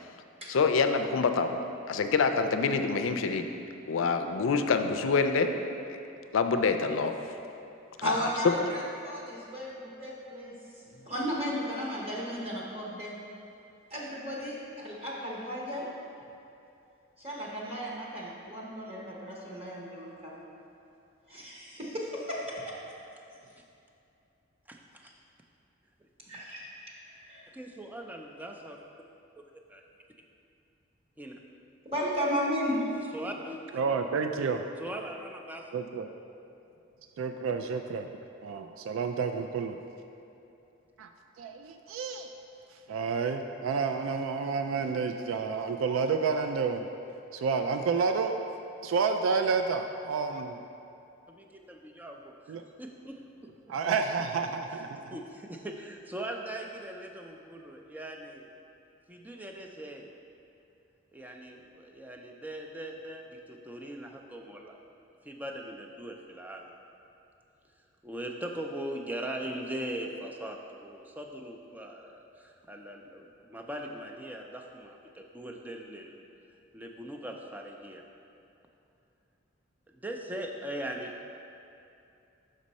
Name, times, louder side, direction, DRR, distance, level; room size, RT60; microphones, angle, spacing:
voice 1, 0.5-1.6 1.9-3.5 3.9-5.5 5.9-6.0 6.3-7.1 8.0-8.2 8.4-8.5, left 4 dB, 80° left, 7 dB, 0.4 m, -26 dB
voice 2, 8.0-10.5 10.8-13.1 13.9-15.9 17.2-20.4 21.3-22.4 22.7-22.8 26.2-26.7 26.9-27.5 31.8-32.8, equal, 30° right, -5 dB, 0.9 m, -35 dB
voice 3, 24.7-25.0 27.5-28.8 29.3-29.4 29.7-29.8 31.2-31.3 32.9-33.6 34.8-35.7 51.3-53.2 55.1-58.5 59.1-60.1 61.1-64.8 65.2-66.7 68.0-76.1 76.7-78.0 79.9-81.4, right 1 dB, 10° right, 2 dB, 0.4 m, -40 dB
voice 4, 33.7-34.6 35.7-36.1 37.2-38.1 38.4-39.8 41.0-41.1 41.4-42.3 42.9-46.9 47.3-48.4 48.8-50.6 52.5-52.6 53.7-55.0, right 5 dB, 85° right, 6 dB, 0.3 m, -30 dB
6.3 x 5.2 x 4.1 m, 2.7 s
head